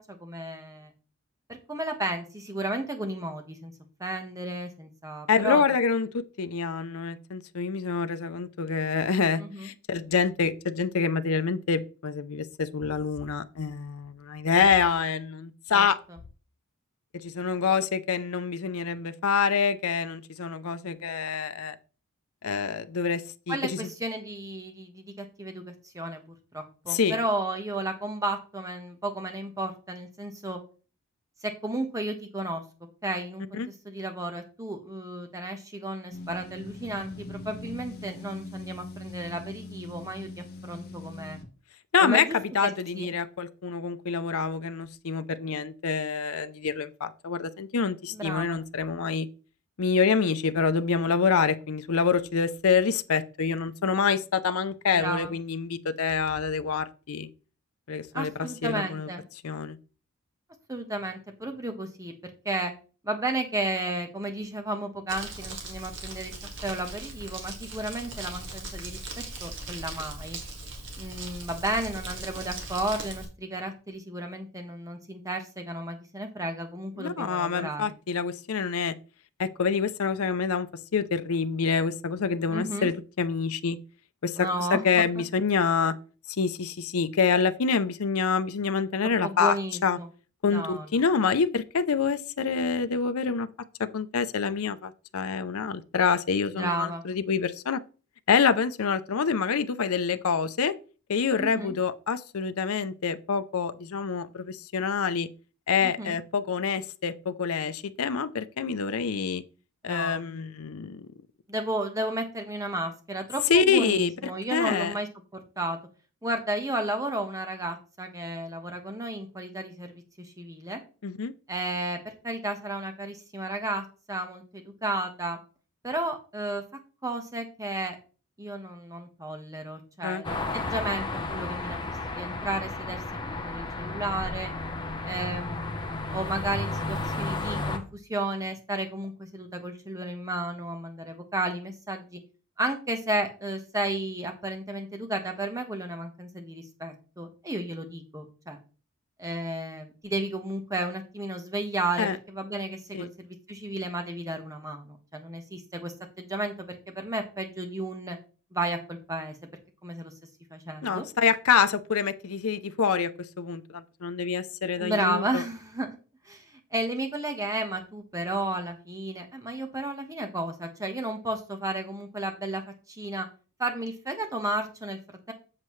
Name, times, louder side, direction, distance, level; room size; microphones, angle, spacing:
voice 1, 0.1-0.9 1.5-3.7 4.0-5.6 9.4-9.7 15.7-15.9 23.5-26.2 26.5-30.6 31.4-32.6 33.0-41.4 42.0-42.4 42.6-43.1 48.1-48.6 54.9-55.3 58.1-59.2 60.7-62.1 62.4-62.7 63.0-66.3 66.6-70.4 71.0-77.9 82.5-82.9 84.4-84.8 89.0-90.1 90.5-90.9 96.5-97.0 101.4-101.8 105.8-106.2 109.8-110.2 111.5-115.1 115.3-115.8 116.2-120.8 121.5-125.4 125.8-126.6 127.0-128.0 128.4-131.8 132.1-133.0 133.3-134.5 135.0-142.2 142.6-148.6 149.2-158.2 158.5-159.3 159.8-160.1 160.5-161.1 164.8-165.9 166.2-173.3 173.6-175.3, right 1 dB, 15° right, 1.2 m, -33 dB
voice 2, 5.3-16.0 17.2-21.7 22.4-23.9 26.9-27.2 33.5-33.7 41.9-42.3 42.5-49.3 49.8-57.3 57.9-58.3 58.6-59.1 59.4-59.8 77.0-78.9 79.4-80.7 80.9-83.8 84.2-85.9 86.4-89.6 89.8-90.0 90.4-93.5 93.8-97.8 98.3-100.7 101.1-105.3 105.7-109.4 109.8-111.1 113.5-114.1 114.5-114.9 121.0-121.3 130.0-130.2 152.0-152.2 152.9-153.1 160.8-165.4, left 6 dB, 75° left, 0.5 m, -26 dB
sound 1, 36.1-41.5, left 2 dB, 45° left, 1.2 m, -42 dB
Crumpling crinkling, 65.1-73.2, right 2 dB, 55° right, 2.0 m, -39 dB
sound 2, 130.2-137.8, left 2 dB, 20° left, 0.8 m, -33 dB
7.6 x 7.3 x 3.2 m
head